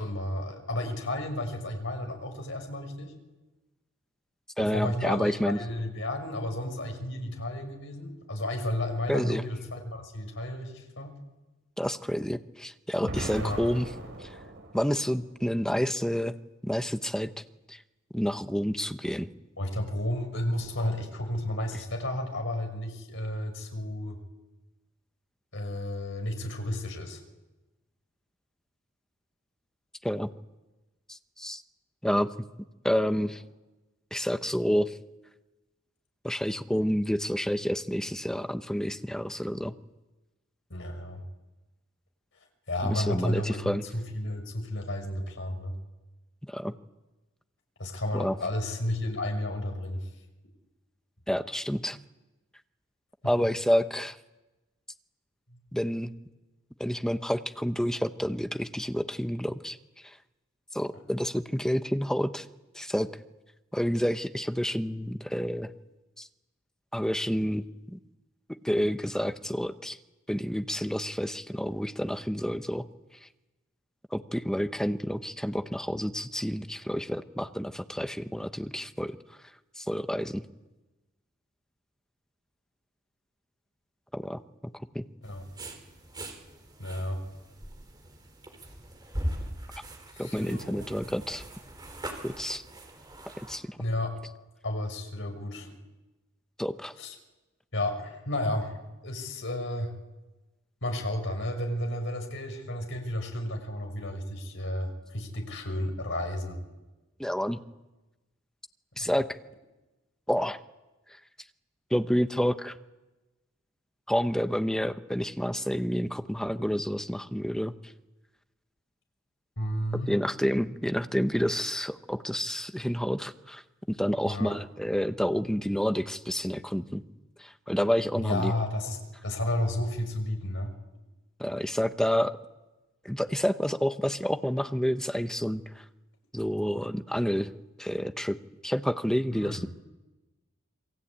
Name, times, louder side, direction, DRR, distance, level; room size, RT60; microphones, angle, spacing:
voice 1, 0.0-3.1 4.6-11.1 13.4-13.6 19.6-24.2 25.5-27.2 40.7-41.2 42.7-45.8 47.8-50.1 55.5-55.6 85.2-85.5 86.8-87.2 90.1-90.9 93.8-94.1 94.6-95.7 97.0-97.1 97.7-98.8 99.0-99.9 100.8-106.6 109.0-109.1 119.6-120.2 124.3-124.5 128.2-129.0 129.2-130.7 139.3-139.7, left 1 dB, 60° left, 4 dB, 6.0 m, -32 dB
voice 2, 4.6-5.6 9.1-9.4 11.8-13.9 14.2-14.3 14.7-16.4 16.6-17.3 17.7-17.8 18.1-19.3 30.0-30.3 31.1-31.6 32.0-32.5 32.8-33.4 34.1-35.0 36.2-39.7 42.8-43.8 46.5-46.7 48.1-48.3 51.3-52.0 53.2-54.2 55.7-56.1 56.8-59.8 60.0-60.2 60.7-62.4 62.7-63.1 63.7-65.7 66.2-66.3 66.9-68.0 68.6-70.0 70.3-72.8 74.1-79.2 79.8-80.4 84.1-84.4 84.9-85.1 90.2-91.4 92.2-92.6 93.4-93.8 96.6-96.9 107.2-107.6 109.0-109.4 110.3-110.6 111.9-112.8 114.1-117.7 120.1-123.6 123.9-127.0 127.4-128.5 131.4-132.4 133.0-135.6 136.3-137.5 137.8-138.4 138.6-139.7, equal, 5° left, 9 dB, 0.9 m, -29 dB
Explosion, 13.0-15.2, right 1 dB, 60° right, 4.5 m, -38 dB
sound 1, 85.2-93.6, right 1 dB, 20° right, 4.1 m, -40 dB
28.0 x 23.0 x 8.8 m, 1.1 s
head